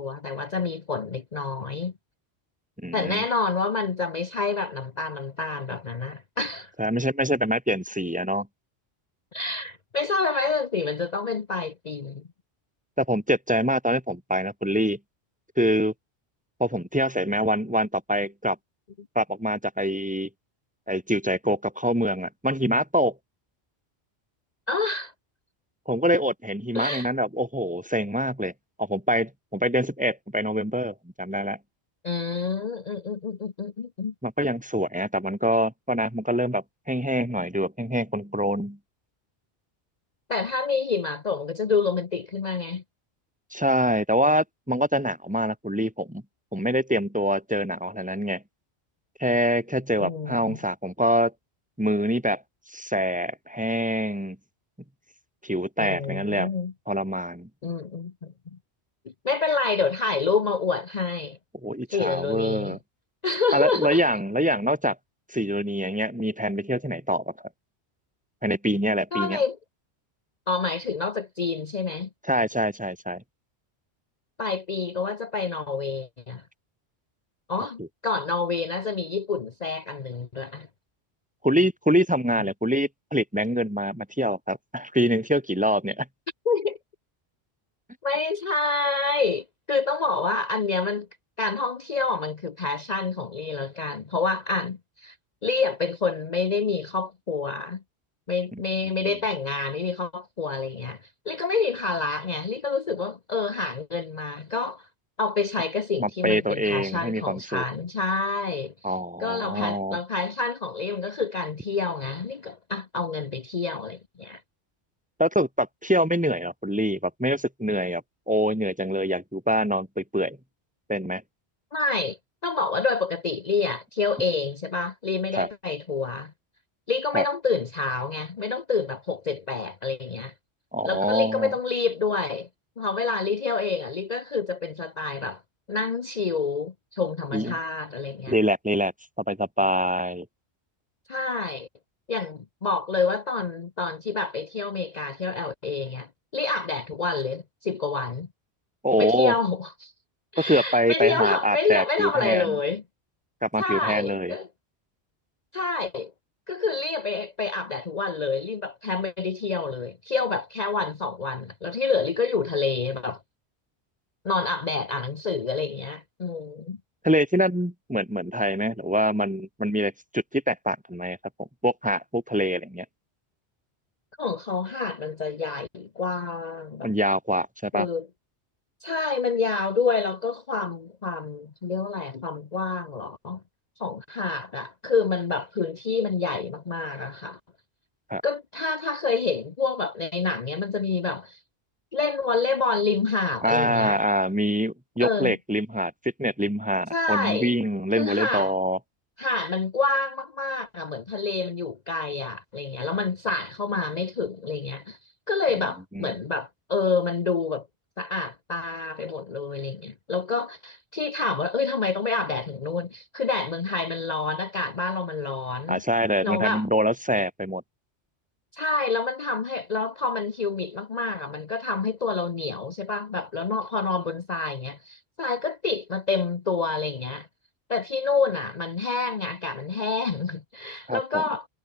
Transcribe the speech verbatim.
แต่ว่าจะมีฝนเล็กน้อย อืแต่แน่ม นอนว่ามันจะไม่ใช่แบบน้ำตาล ๆ แบบนั้นน่ะ ใช่ ไม่ใช่ ไม่ใช่ใบไม้เปลี่ยนสีอะเนาะ ไม่ใช่ใบไม้เปลี่ยนสี มันจะต้องเป็นปลายปี แต่ผมเจ็บใจมากตอนที่ผมไปนะคุณลี่ คือพอผมเที่ยวเสร็จ ใช่ไหม วัน วันต่อไปกลับ กลับออกมาจากไอ้ ไอ้จิวใจโกวกลับเข้าเมืองอะ มันหิมะตก อ๋อ ผมก็เลยอดเห็นหิมะในนั้นแบบ โอ้โฮ เซ็งมากเลย อ๋อ ผมไป ผมไปเดือน สิบเอ็ด ผมไป November ผมจำได้แล้ว อืม อือ ๆ ๆ ๆ ๆ ๆ มันก็ยังสวยนะ แต่มันก็ ก็นะ มันก็เริ่มแบบแห้ง ๆ หน่อย ดูแบบแห้ง ๆ โกรน ๆ แต่ถ้ามีหิมะตก มันก็จะดูโรแมนติกขึ้นมาไง ใช่ แต่ว่ามันก็จะหนาวมากนะคุณลี่ ผม ผมไม่ได้เตรียมตัวเจอหนาวขนาดนั้นไง แค่ แค่เจออืแบบ ห้า องม ศา ผมก็มือนี่แบบแสบ แห้ง ผิวแอตืก อย่างงั้นเลยอะ ม ทรมาน อืม ๆ ไม่เป็นไร เดี๋ยวถ่ายรูปมาอวดให้ โอ้โฮ อิจฉาเวอร์ อะ แล้ว แล้วอย่าง แล้วอย่างนอกจากสีดารุณี อย่างเงี้ย มี แพลน ไปเที่ยวที่ไหนต่อเปล่าครับ? ภายในปีเนี้ยแหละ กป็ีเนใีน้ ย อ๋อ หมายถึงนอกจากจีนใช่ไหม? ใช่ ๆ ๆ ๆ ปลายปีก็ว่าจะไปนอร์เวย์อะ อ๋อ โอ้โฮ ก่อนนอร์เวย์น่าจะมีญี่ปุ่นแทรกอันหนึ่งด้วยอะ คุณลี่ คุณลี่ทำงานหรือคุณลี่ผลิตแบงก์เงินมา มาเที่ยวอะครับ ปีหนึ่งเที่ยวกี่รอบเนี่ย? ไม่ใช่ คือต้องบอกว่าอันเนี้ยมัน การท่องเที่ยวอะมันคือ passion ของลี่แล้วกัน เพราะว่า อะ ลี่อะเป็นคนไม่ได้มีครอบครัว ไม่ อืไม่ ไม่ได้ม แต่งงาน ไม่มีครอบครัว อะไรอย่างเงี้ย ลี่ก็ไม่มีภาระไง ลี่ก็รู้สึกว่า เออ หาเงินมาก็เอาไปใช้กับสิ่งที่มันเปมาเปย์ตั็น วเองpassion ให้มีความสของฉุัก น ใช่ อ๋ก็เรา แพช แล้อ ว passion ของลี่มันก็คือการเที่ยวไง ลี่ก็ อะ เอาเงินไปเที่ยว อะไรอย่างเงี้ย แล้วสรุปแบบเที่ยวไม่เหนื่อยเหรอคุณลี่ แบบไม่รู้สึกเหนื่อยแบบ โอ๊ย เหนื่อยจังเลย อยากอยู่บ้านนอนเปื่อย ๆ เป็นไหม? ไม่ ต้องบอกว่าโดยปกติลี่อะเที่ยวเองใช่เปล่า ลี่ไม่ไคด้รับ ไปทัวร์ ลี่ก็ไมคร่ับ ต้องตื่นเช้าไง ไม่ต้องตื่นแบบ หกเจ็ดแปด อะไรอย่างเงี้ย อ๋แล้วก็ลี่ก็ไม่ต้อ องรีบด้วย เพราะเวลาลี่เที่ยวเองอะ ลี่ก็คือจะเป็นสไตล์แบบนั่งชิล ชมธรรมชาติ อะไรอย่างเงี้ย รีแลกซ์ ๆ สบาย ๆ ใช่ อย่าง บอกเลยว่าตอน ตอนที่แบบไปเที่ยวอเมริกา เที่ยว LA อย่างเงี้ย ลี่อาบแดดทุกวันเลย สิบ กว่าวัน โอ้โไม่เที่ยว ฮ! ก็คือแบบไป ไม่ไปหเที่ยวาทดำ อาไบม่เทแีด่ยว ไม่ทำผิวแทน อะไรเลย กลับมาใชผิว่ แทนเลย ก็ ใช่ ก็คือลี่อะไป ไปอาบแดดทุกวันเลย ลี่แบบแทบไม่ได้เที่ยวเลย เที่ยวแบบแค่วันสอง วันอะ แล้วที่เหลือลี่ก็อยู่ทะเลแบบ นอนอาบแดด อ่านหนังสือ อะไรอย่างเงี้ย อืม ทะเลที่นั่นเหมือน เหมือนไทยไหม? หรือว่ามัน มันมีอะไร ส จุดที่แตกต่างกันไหมอะครับผม? พวกหาด พวกทะเล อะไรอย่างเงี้ย ของเขาหาดมันจะใหญ่ กว้างแบมันบ ยาวกว่าใช่เปล่า? คือ ใช่ มันยาวด้วย แล้วก็ความ ความ เขาเรียกว่าอะไรอะ ความกว้างเหรอ ของหาดอะ คือมันแบบพื้นที่มันใหญ่มาก ๆ อะค่ะ ครับ ก็ถ้า ถ้าเคยเห็นพวกแบบในหนังเงี้ย มันจะมีแบบเล่นวอลเลย์บอลริมหาด ออะา ไรอย่างเงี้ย ๆ มียกเหล็กเออ ริมหาด ฟิตเนสริมหาด ใช่ คนวิ่งเลค่ืนวอลเลย์บออหาด ล หาดมันกว้างมาก ๆ อะ เหมือนทะเลมันอยู่ไกลอะ อะไรอย่างเงี้ย แล้วมันสาดเข้ามาไม่ถึง อะไรอย่างเงี้ย ก็เลยแบบ อืเหมือนม แบบ เออ มันดูแบบสะอาดตาไปหมดเลย อะไรอย่างเงี้ย แล้วก็ที่ถามว่า เฮ้ย ทำไมต้องไปอาบแดดถึงนู่น คือแดดเมืองไทยมันร้อน อากาศบ้านเรามันร้อน อา ใช่ แดดแลเ้มืองไทยมันโดวแบบ นแล้วแสบไปหมด ใช่ แล้วมันทำให้ แล้วพอมัน humid มาก ๆ อะ มันก็ทำให้ตัวเราเหนียว ใช่เปล่า แบบแล้วนอน พอนอนบนทราย อย่างเงี้ย ทรายก็ติดมาเต็มตัว อะไรอย่างเงี้ย แต่ที่นู่นน่ะมันแห้งไง อากาศมัน แห้ง ครแลั้วก็ บผม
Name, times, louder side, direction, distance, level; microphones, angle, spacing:
voice 1, 0.0-1.9 2.9-6.7 9.3-12.2 24.7-25.1 26.7-27.1 32.0-34.1 40.3-42.8 50.0-50.6 55.8-56.7 57.6-58.6 59.2-61.4 61.9-62.8 63.2-64.0 69.1-69.6 70.5-72.1 74.4-76.4 77.5-80.7 86.5-86.8 88.0-91.1 91.4-95.2 95.4-97.8 98.3-104.9 105.2-108.9 109.2-114.4 121.7-122.2 122.4-126.3 126.9-130.3 130.8-132.5 132.8-135.4 135.7-138.4 141.1-141.7 142.1-148.3 149.0-149.9 150.3-152.8 153.6-154.5 155.5-156.1 156.5-163.2 164.2-166.8 174.2-176.9 177.7-178.1 178.8-183.4 183.8-187.4 188.2-191.4 191.9-194.0 195.0-195.4 196.9-197.5 197.9-198.5 199.2-207.7 208.0-215.8 216.2-216.7 218.5-227.3 227.7-231.5, left 4 dB, 40° left, 0.9 m, -28 dB
voice 2, 2.8-3.2 6.8-8.5 13.0-15.0 15.6-15.9 16.6-18.6 19.2-20.3 20.9-23.1 25.9-28.5 28.8-31.6 34.2-38.8 43.5-46.2 46.5-48.4 49.2-51.3 51.8-52.4 52.7-54.4 55.4-56.5 56.9-57.5 61.6-62.8 63.5-65.0 65.3-67.3 68.4-69.4 72.3-73.2 77.8-77.9 81.4-86.1 98.5-98.6 99.0-99.1 106.0-107.6 108.8-110.0 115.2-120.4 120.9-121.2 125.3-125.5 127.1-127.2 130.7-131.5 137.3-137.5 138.3-138.9 139.2-140.3 148.8-149.4 150.4-152.5 153.4-154.3 167.0-172.9 176.8-177.9 188.1-188.2 193.4-198.8 206.0-206.1 215.7-217.6 230.9-231.2, equal, 5° right, 2.1 m, -25 dB
omnidirectional pair, 1.1 m